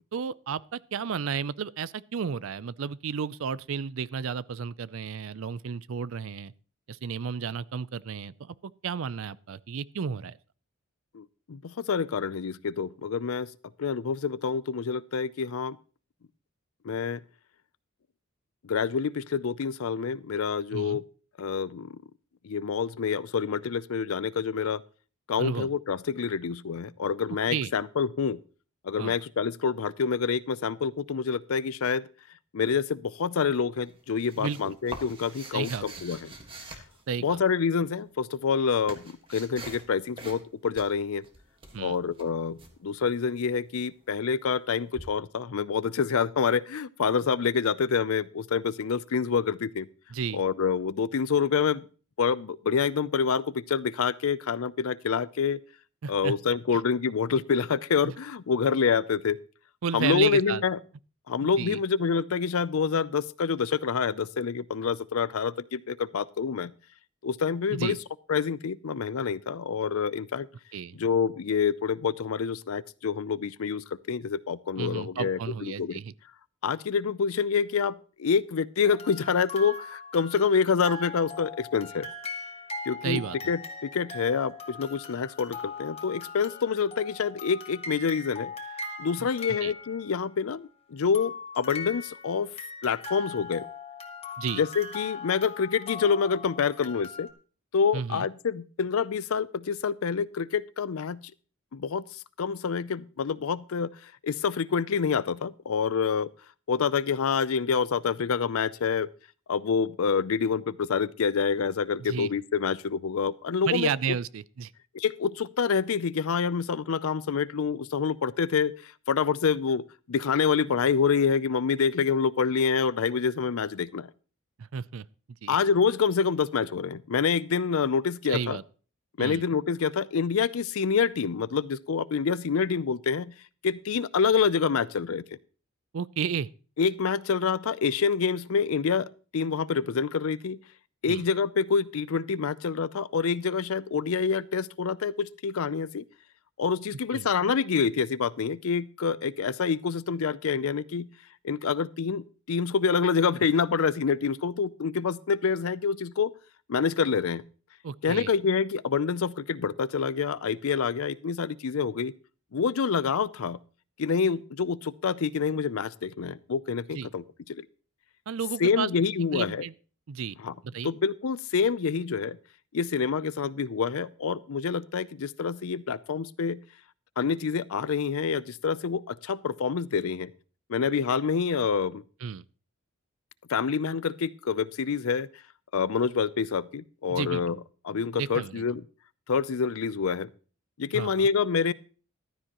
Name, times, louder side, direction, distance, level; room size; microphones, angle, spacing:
voice 1, 0.1-6.5 6.9-8.6 8.8-10.4 20.7-21.0 25.4-25.7 27.5-27.7 29.0-29.2 34.4-34.7 35.5-35.8 37.1-37.4 41.7-41.9 50.1-50.4 56.0-56.3 58.0-58.1 59.8-60.6 61.6-61.8 67.7-68.0 70.7-71.0 74.8-76.1 83.0-83.4 89.2-89.3 89.6-89.7 94.4-94.6 97.9-98.3 112.0-112.3 113.7-114.7 124.6-125.1 125.4-125.6 128.3-128.6 129.2-129.4 135.9-136.5 141.1-141.3 147.1-147.3 157.8-158.3 166.9-167.1 168.3-168.9 169.3-169.7 170.1-170.4 170.6-170.9 182.2-182.4 187.1-187.6 188.2-188.6 190.9-191.3, right 6 dB, 65° right, 0.4 m, -32 dB
voice 2, 11.1-13.5 13.8-15.8 16.8-17.2 18.6-21.0 21.4-22.0 22.4-24.8 25.3-28.4 28.8-32.1 32.5-36.3 37.2-41.2 41.8-49.9 50.3-51.9 52.2-55.6 56.1-59.4 59.9-60.8 61.3-66.7 67.2-68.0 68.3-70.5 70.9-76.0 76.6-82.1 82.9-83.2 83.5-88.5 89.0-92.5 92.8-93.7 94.5-97.3 97.7-101.3 101.7-106.3 106.7-109.1 109.5-114.2 114.9-119.8 120.1-124.1 125.5-128.6 129.2-133.3 133.6-135.2 136.8-140.6 141.0-146.0 146.6-151.1 151.4-156.3 156.7-157.4 158.0-162.1 162.5-163.6 164.0-167.2 167.5-167.7 168.6-169.7 170.4-170.5 170.8-172.4 172.7-176.6 177.2-180.3 180.7-182.0 183.5-185.3 185.7-187.6 187.8-188.8 189.3-190.3 190.8-191.7, left 6 dB, 75° left, 0.5 m, -27 dB
sound 1, 33.8-37.6 38.3-39.9 40.2-40.5 40.7-42.7 45.0-45.1, right 2 dB, 25° right, 1.5 m, -45 dB
sound 2, 78.8-90.4 91.1-97.3, left 4 dB, 30° left, 1.3 m, -40 dB
14.5 x 12.5 x 3.0 m
head